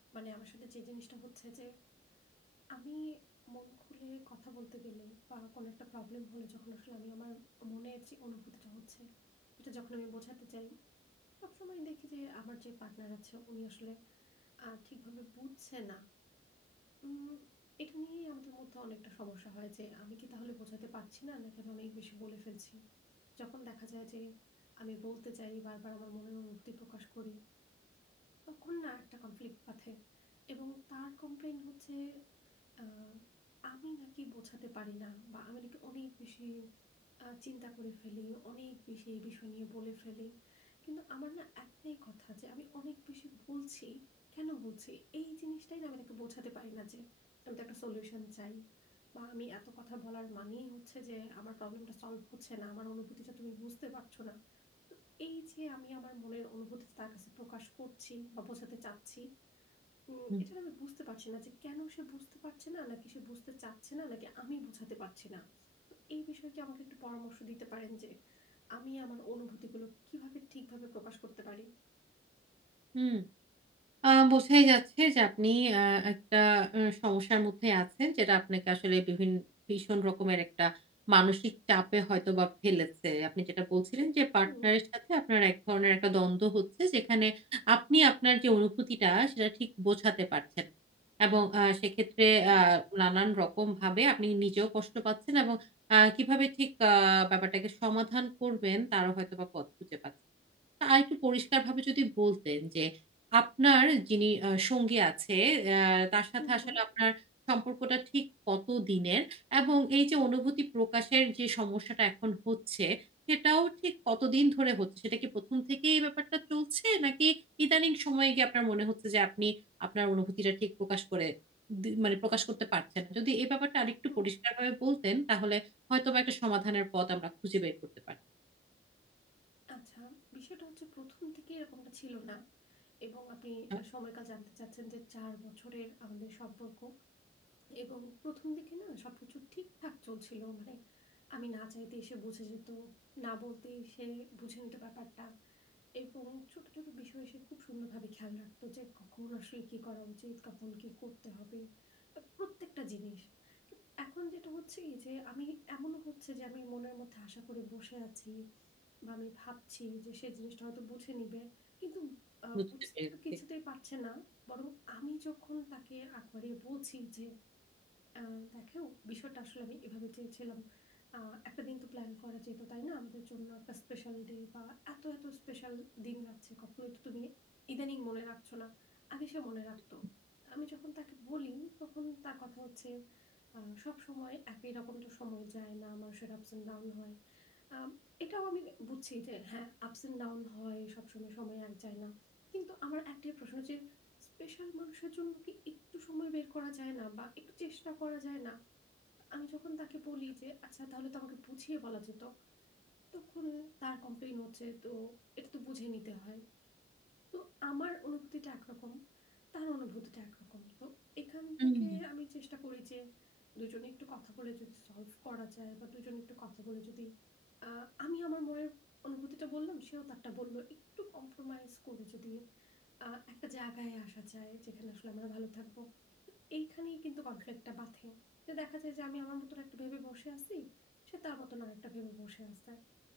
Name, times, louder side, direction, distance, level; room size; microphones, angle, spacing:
voice 1, 0.0-1.8 2.7-9.1 9.6-10.8 11.4-14.0 14.6-16.1 17.0-17.5 17.8-22.8 23.4-24.3 24.8-27.4 28.5-30.0 30.5-32.3 32.8-33.2 33.6-36.7 37.2-44.0 44.3-47.1 47.5-48.7 49.1-54.4 55.2-59.3 60.1-65.4 66.1-68.4 68.7-71.7 84.4-84.8 106.4-106.8 124.1-124.3 129.7-132.4 132.7-137.0 137.7-140.8 141.3-145.4 145.9-152.0 152.4-153.6 154.0-158.5 159.0-161.5 161.8-162.2 162.4-162.8 163.1-167.4 168.1-170.8 171.1-177.3 177.7-178.7 179.1-180.0 180.4-183.1 183.5-192.2 192.5-193.9 194.4-197.3 197.6-198.6 199.3-202.4 203.1-206.5 207.3-209.0 209.5-213.1 213.5-217.1 217.6-218.8 219.0-222.8 223.0-225.9 226.5-228.2 228.5-230.7 231.1-232.8, left 1 dB, 40° left, 1.9 m, -48 dB
voice 2, 72.9-73.2 74.0-79.4 79.7-80.7 81.1-84.8 85.1-90.7 91.2-95.6 95.9-99.7 100.8-103.0 103.3-107.1 107.5-113.0 113.3-119.6 119.8-121.3 121.7-125.6 125.9-127.8 133.7-133.8 162.5-162.6 163.0-163.1 211.6-212.0, right 3 dB, 35° right, 0.6 m, -29 dB
14.0 x 4.6 x 2.6 m
head